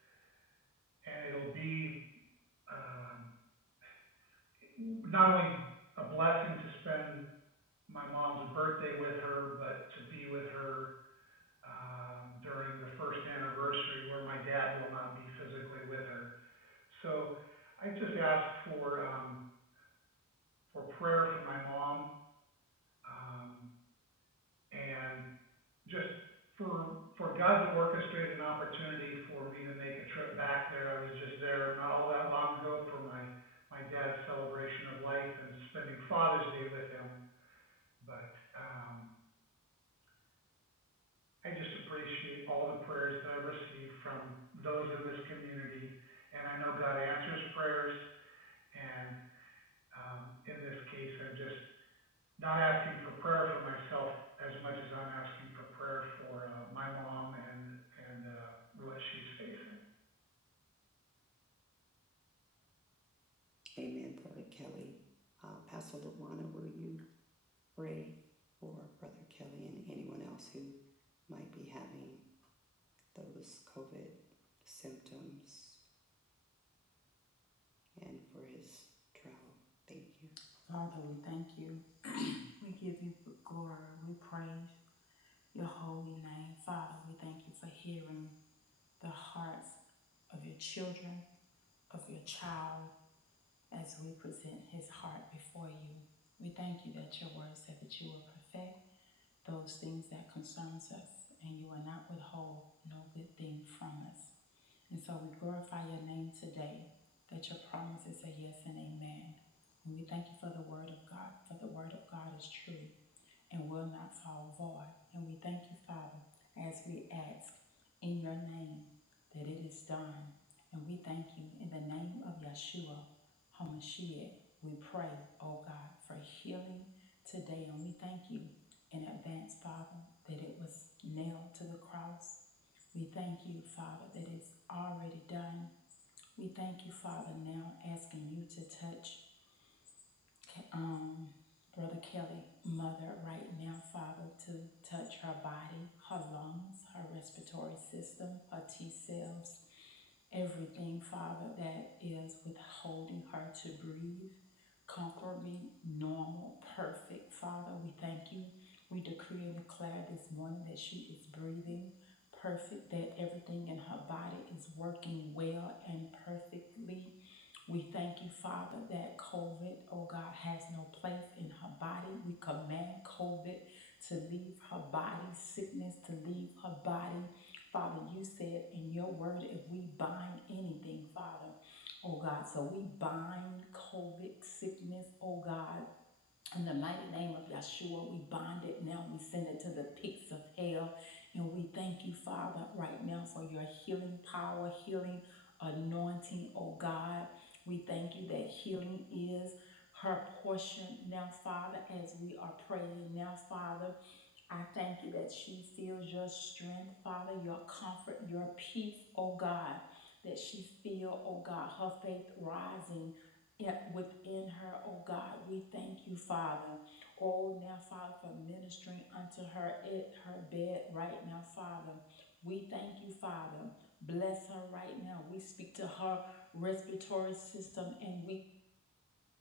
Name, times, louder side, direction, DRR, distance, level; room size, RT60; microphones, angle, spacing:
voice 1, 1.0-1.9 2.7-3.3 3.8-3.9 4.8-5.6 6.0-7.2 7.9-10.9 11.6-16.3 16.6-19.4 20.7-22.0 23.0-23.7 24.7-25.2 25.9-26.1 26.6-33.3 33.7-37.1 38.0-38.2 38.5-39.1 41.4-49.5 49.9-51.6 52.4-54.1 54.4-59.8, right 2 dB, 65° right, -2 dB, 0.9 m, -38 dB
voice 2, 63.8-65.0 65.4-67.0 67.8-68.1 68.6-70.8 71.3-72.2 73.1-74.1 74.7-75.8 78.0-78.9 79.1-79.6 79.9-80.3, equal, 5° right, 0 dB, 0.4 m, -50 dB
voice 3, 80.7-84.7 85.2-88.3 89.0-89.6 90.3-91.2 91.9-92.9 93.7-96.0 96.4-98.7 99.4-101.0 101.4-104.1 104.6-106.9 107.3-109.3 109.8-112.9 113.2-115.6 115.9-116.2 116.5-117.3 118.0-118.9 119.3-120.3 120.7-123.0 123.5-124.3 124.6-126.8 127.2-128.5 128.9-130.7 131.0-132.2 132.9-134.4 134.7-135.7 136.4-139.2 139.6-139.7 140.5-141.3 141.7-154.3 154.9-185.8 186.5-223.7 224.0-228.4, left 3 dB, 80° left, 2 dB, 0.6 m, -44 dB
6.2 x 2.4 x 2.3 m, 0.82 s
head